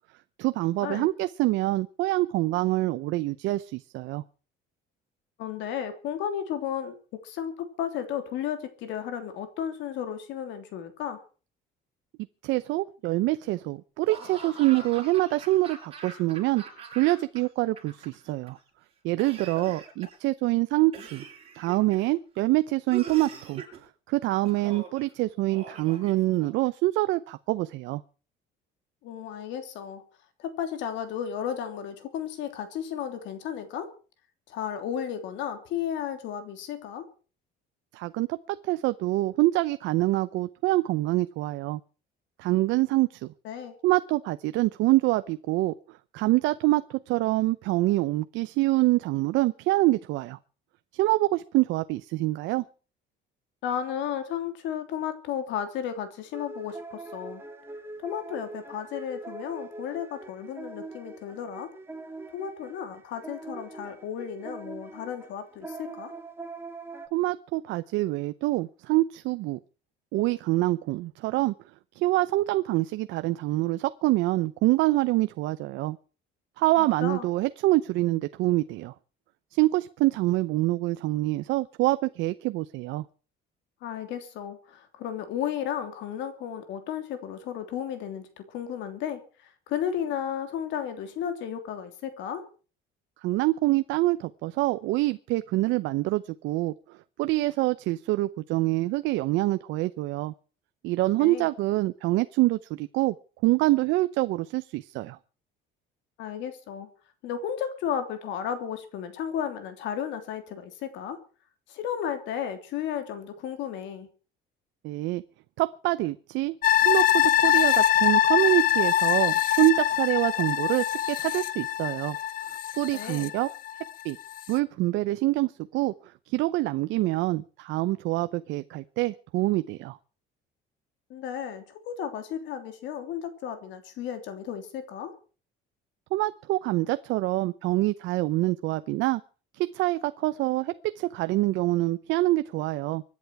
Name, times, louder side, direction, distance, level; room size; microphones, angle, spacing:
voice 1, 0.4-4.2 12.4-16.6 17.0-18.6 19.0-21.2 21.5-23.6 24.1-28.0 37.9-41.8 42.4-43.3 43.8-45.7 46.1-50.4 50.9-52.6 67.1-69.6 70.1-71.5 71.9-76.0 76.6-78.9 79.5-83.0 93.2-100.3 100.8-103.1 103.4-105.2 114.8-115.2 115.6-122.2 122.8-123.5 124.0-124.2 124.5-125.9 126.3-130.0 136.1-139.2 139.5-143.0, right 18 dB, 75° right, 0.7 m, -25 dB
voice 2, 5.4-6.9 7.2-11.2 19.6-19.7 29.0-30.0 30.4-33.9 34.5-37.1 43.4-43.8 53.6-57.4 58.0-61.7 62.3-66.1 76.8-77.2 83.8-92.4 101.2-101.5 106.2-106.9 107.2-111.2 111.7-114.1 122.9-123.3 131.1-135.1, left 9 dB, 75° left, 3.2 m, -34 dB
Laughter / Cough, 14.1-17.4 17.6-18.5 19.2-20.3 20.9-22.1 22.9-23.8 24.4-25.0 25.5-26.7, right 5 dB, 30° right, 7.9 m, -43 dB
sound 1, 56.3-67.1, right 3 dB, 10° right, 2.5 m, -42 dB
sound 2, 116.6-123.9 124.3-124.4, left 12 dB, 45° left, 0.8 m, -24 dB
25.0 x 10.5 x 4.7 m
cardioid pair, 150°, 19 cm